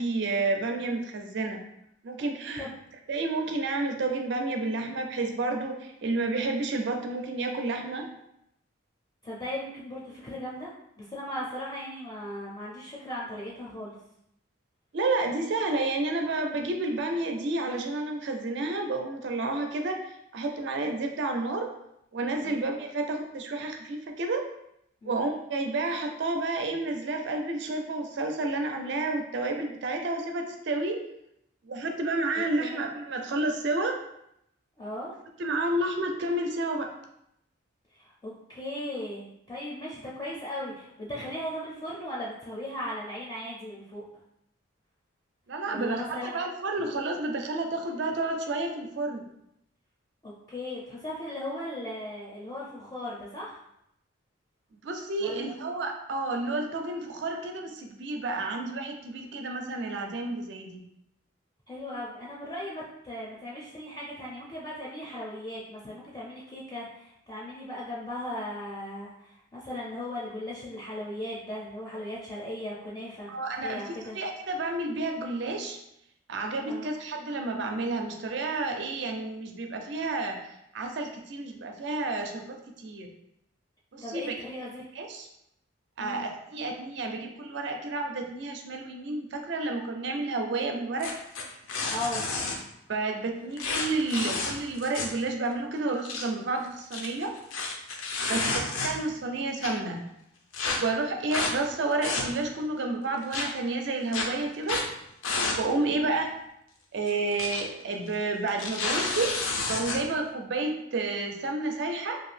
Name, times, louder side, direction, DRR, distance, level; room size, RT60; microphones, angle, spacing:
voice 1, 0.0-1.6 2.0-2.7 3.1-8.1 14.9-20.0 20.3-21.7 22.1-24.4 25.1-31.0 31.7-34.0 35.4-36.9 45.5-49.2 54.8-60.8 73.3-73.8 74.1-75.8 76.3-80.4 80.7-83.1 83.9-84.3 85.0-85.3 86.0-91.1 92.9-97.3 98.3-100.0 100.8-104.8 105.5-106.3 106.9-109.3 109.7-112.2, right 2 dB, 55° right, 4 dB, 0.4 m, -30 dB
voice 2, 9.2-13.9 22.4-22.6 25.0-25.2 32.6-32.8 34.8-35.1 37.9-44.0 45.7-46.4 50.2-53.6 55.2-55.6 61.7-73.3 73.6-74.2 76.6-76.9 84.0-84.8 86.0-86.3 91.9-92.2 98.3-98.7 105.9-106.1, left 1 dB, 20° left, -6 dB, 0.4 m, -37 dB
sound 1, 91.0-92.6 93.6-95.2 95.5-95.6 95.9-96.2 96.8-99.2 99.6-99.7 100.5-100.8 101.3-101.5 101.9-102.6 103.3-103.5 104.1-104.3 104.6-104.9 105.2-105.6 105.9-106.0 107.1-107.6 107.9-108.1 108.5-110.0, left 3 dB, 80° left, 0.5 m, -30 dB
2.6 x 2.5 x 3.2 m, 0.78 s
head